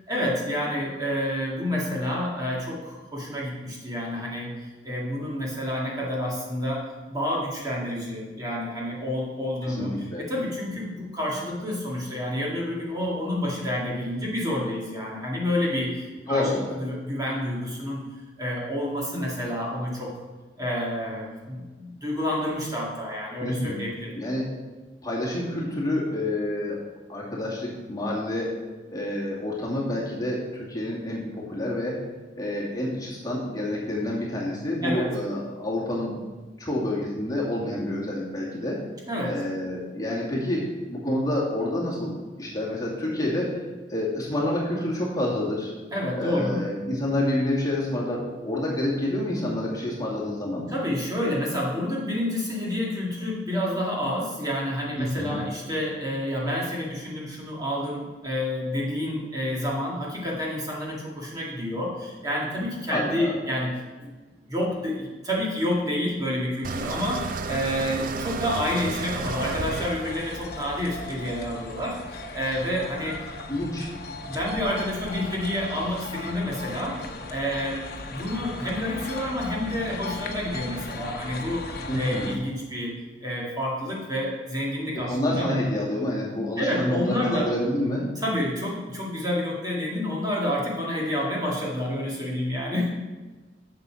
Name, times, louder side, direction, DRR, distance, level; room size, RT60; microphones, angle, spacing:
voice 1, 0.1-4.5 4.8-6.8 7.1-18.0 18.4-20.1 20.6-24.1 34.8-35.1 39.1-39.4 45.9-46.6 50.7-63.7 64.0-64.1 64.4-73.2 74.2-85.5 86.6-87.5 88.2-93.0, left 1 dB, 20° right, -5 dB, 2.1 m, -29 dB
voice 2, 9.6-10.2 16.3-16.8 23.4-23.8 24.1-24.5 25.0-26.8 27.1-28.5 28.9-32.0 32.3-36.2 36.6-38.9 39.2-43.5 43.9-45.7 46.1-50.7 55.0-55.4 62.9-63.4 73.5-73.9 81.9-82.4 84.9-88.1, left 1 dB, 20° left, -5 dB, 2.3 m, -28 dB
sound 1, 66.6-71.6, right 4 dB, 50° right, 0.5 m, -33 dB
sound 2, 69.2-82.4, left 2 dB, 60° left, 1.0 m, -37 dB
8.1 x 7.0 x 5.8 m, 1.3 s
head